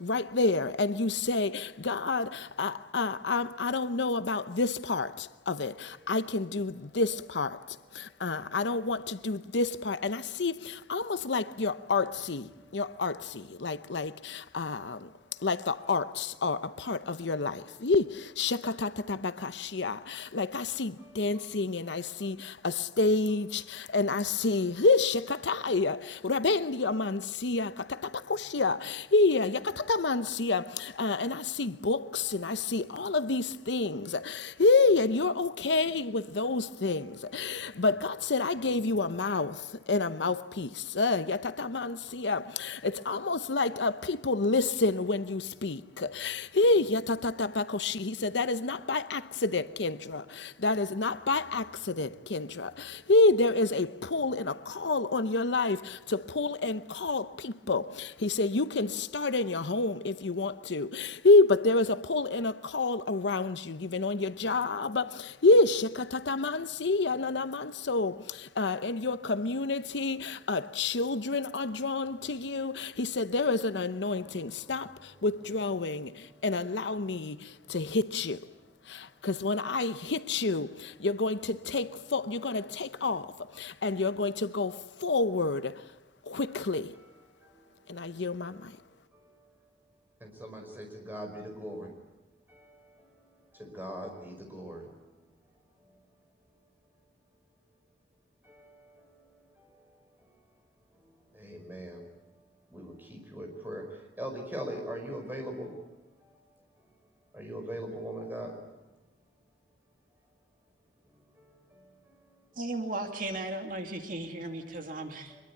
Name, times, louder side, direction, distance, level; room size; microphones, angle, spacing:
voice 1, 0.0-15.1 15.4-78.5 78.9-85.9 86.2-87.0 87.9-88.7, left 3 dB, 80° left, 0.8 m, -29 dB
voice 2, 74.2-74.7 90.2-91.9 93.6-94.8 98.5-98.6 101.4-102.0 102.7-103.8 104.2-105.7 107.3-108.5, equal, 10° right, 5.0 m, -40 dB
voice 3, 112.6-115.4, right 2 dB, 50° right, 2.4 m, -36 dB
24.5 x 22.5 x 8.6 m
head